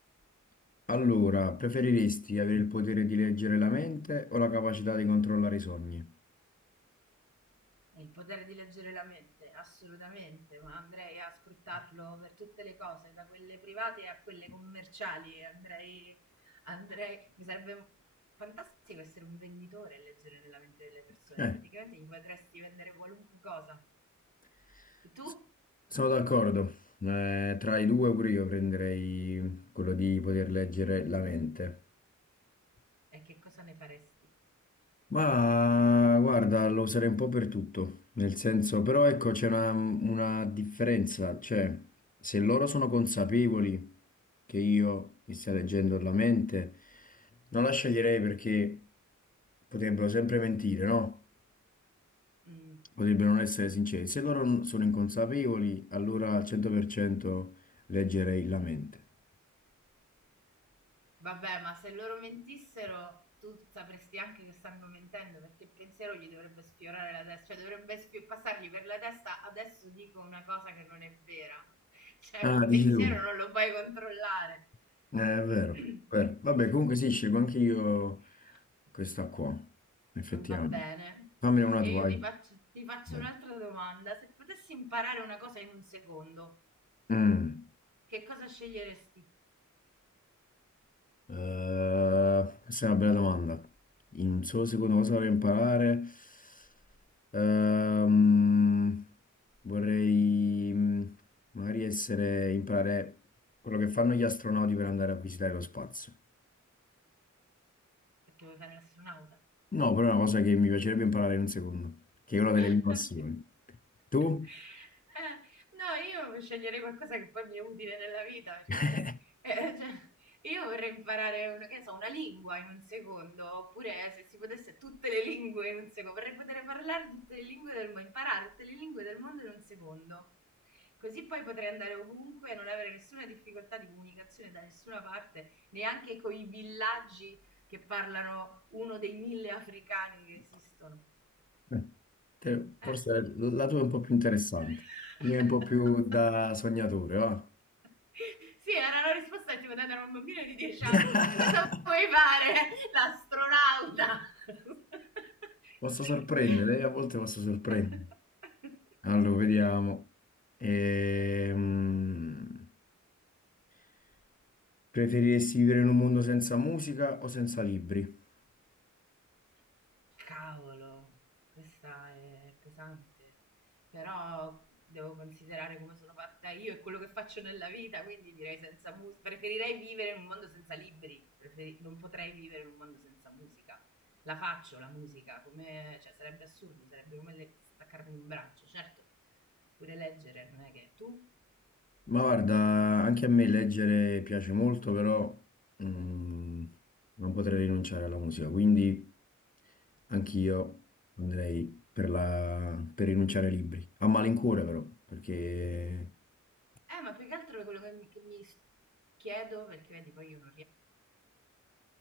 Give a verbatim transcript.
Allora, preferiresti avere il potere di leggere la mente o la capacità di controllare i sogni? E il potere di leggere la mente, assolutamente, ma andrei a sfruttarlo per tutte le cose, da quelle private a quelle commerciali. Andrei, andrei, mi sarebbe fantastico essere un venditore e leggere nella mente delle persone. Eh, Praticamente gli potresti vendere qualunque cosa. E tu? sono d'accordo. Eh, tra i due pure io prenderei quello di poter leggere la mente. E che cosa ne faresti? Ma guarda, lo userei un po' per tutto, nel senso, però ecco c'è una, una differenza, cioè se loro sono consapevoli che io mi stia leggendo la mente, non la sceglierei perché potrebbero sempre mentire, no? Mm, Potrebbero non essere sinceri. Se loro non sono inconsapevoli, allora al cento per cento leggerei la mente. Vabbè, ma se loro mentissero, tu sapresti anche che stanno mentendo, perché il pensiero gli dovrebbe sfiorare la testa, cioè dovrebbe sfi- passargli per la testa, adesso dico una cosa che non è vera. Cioè, un Ah, dici tu. pensiero non lo puoi controllare. Eh, è vero, vero. Vabbè, comunque sì, scelgo anche io questa qua, Va effettivamente. bene. Fammene una E tua, io ti vai. faccio, ti faccio Vai. un'altra domanda. Se potessi imparare una cosa in un secondo, Mm. che cosa sceglieresti? Eh, questa è una bella domanda. In un solo secondo cosa vorrei imparare? Ehm, vorrei mm, magari essere, imparare quello che fanno gli astronauti per andare a visitare lo spazio. Perché vuoi fare l'astronauta? No, però è una cosa che mi piacerebbe imparare in un secondo, che è una delle mie passioni. Tu? Eh, no, io sceglierei qualcosa che poi mi è utile nella vita, perché eh, cioè, io vorrei imparare una, che ne so, una lingua in un secondo, oppure se si potesse tutte le lingue in un secondo, vorrei poter parlare tutte le lingue del mondo, imparare tutte le lingue del mondo in un secondo. Così poi potrei andare ovunque e non avere nessuna difficoltà di comunicazione da nessuna parte, neanche con i villaggi che parlano uno dei mille africani che esistono. Eh, te- Eh. Forse la tua è un po' più interessante, la mia è un po' più da sognatore, va? Sì, era una risposta tipo data da un bambino di dieci anni. Cosa vuoi fare? L'astronauta. Posso sorprendere, eh, a volte posso sorprendere. Allora, vediamo. Ehm, preferiresti vivere in un mondo senza musica o senza libri? Cavolo, questa è pesante. Però devo considerare come sono fatta io e quello che faccio nella vita, quindi direi senza musica. Preferirei vivere in un mondo senza libri. Preferi- non potrei vivere in un mondo senza musica. La faccio la musica, come, cioè, sarebbe assurdo, sarebbe come le- staccarmi un braccio, certo. Pure leggere, non è che tu? Ma guarda, anche a me leggere piace molto, però mm, non potrei rinunciare alla musica, quindi anch'io andrei per, la- per rinunciare ai libri. A malincuore però, perché Eh, ma più che altro è quello che mi, che mi chiedo, perché vedi, poi io non riesco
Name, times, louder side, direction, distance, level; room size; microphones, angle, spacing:
voice 1, 0.9-6.1 21.4-21.6 25.9-31.8 35.1-41.9 42.2-43.9 44.5-47.1 47.5-48.8 49.7-51.2 53.0-57.6 57.9-59.0 72.4-73.2 75.1-75.8 76.1-78.2 78.9-79.7 80.2-80.8 81.4-82.3 83.1-83.3 87.1-87.7 91.3-93.7 94.1-96.6 97.3-99.1 99.6-101.2 101.5-103.2 103.6-106.1 109.7-112.0 112.3-113.4 114.1-114.5 118.7-119.2 141.7-141.9 142.4-144.8 145.2-147.5 150.8-151.6 155.8-158.0 159.0-160.0 160.6-162.7 164.9-168.2 192.1-195.4 195.8-196.7 197.2-199.1 200.1-200.8 201.2-206.1, left 4 dB, 30° left, 0.4 m, -29 dB
voice 2, 7.9-16.1 16.7-17.9 18.4-21.4 21.7-23.8 25.2-25.4 33.1-34.1 52.5-52.9 61.2-74.6 75.7-76.0 76.5-76.8 78.5-78.6 80.3-81.3 81.8-86.6 88.1-89.2 108.4-109.4 112.6-113.1 114.5-119.0 119.4-130.3 130.7-137.4 137.7-141.1 142.8-143.0 144.6-146.0 147.8-151.1 151.4-156.1 156.4-156.7 157.7-158.0 158.4-158.8 170.2-171.1 171.6-173.3 173.9-174.6 174.9-183.8 184.3-187.5 187.9-188.9 189.8-191.2 206.9-208.5 209.2-210.6, right 1 dB, 65° right, 1.8 m, -39 dB
13.0 x 4.8 x 6.1 m
wide cardioid pair, 45°, 31 cm